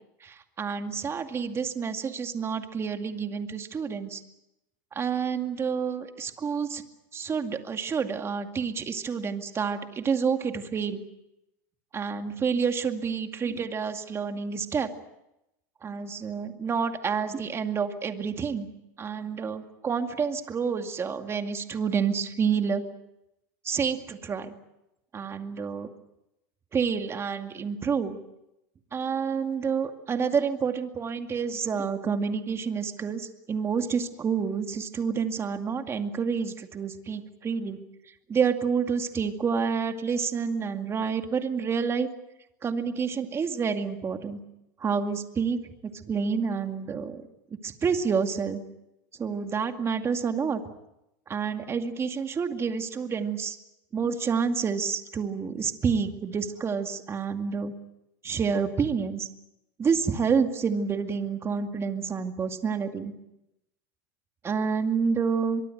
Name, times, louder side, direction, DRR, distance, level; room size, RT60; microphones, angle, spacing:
voice 1, 0.2-4.2 4.9-6.8 7.1-11.0 11.9-14.9 15.8-18.7 19.0-22.8 23.6-24.5 25.1-25.9 26.7-28.2 28.9-37.8 38.3-42.1 42.6-44.4 44.8-47.2 47.6-48.6 49.2-50.6 51.3-53.6 53.9-57.7 58.2-59.3 59.8-63.1 64.4-65.6, right 6 dB, 25° right, 6 dB, 2.3 m, -28 dB
24.5 x 22.5 x 7.9 m, 0.88 s
supercardioid pair, 120°, 11 cm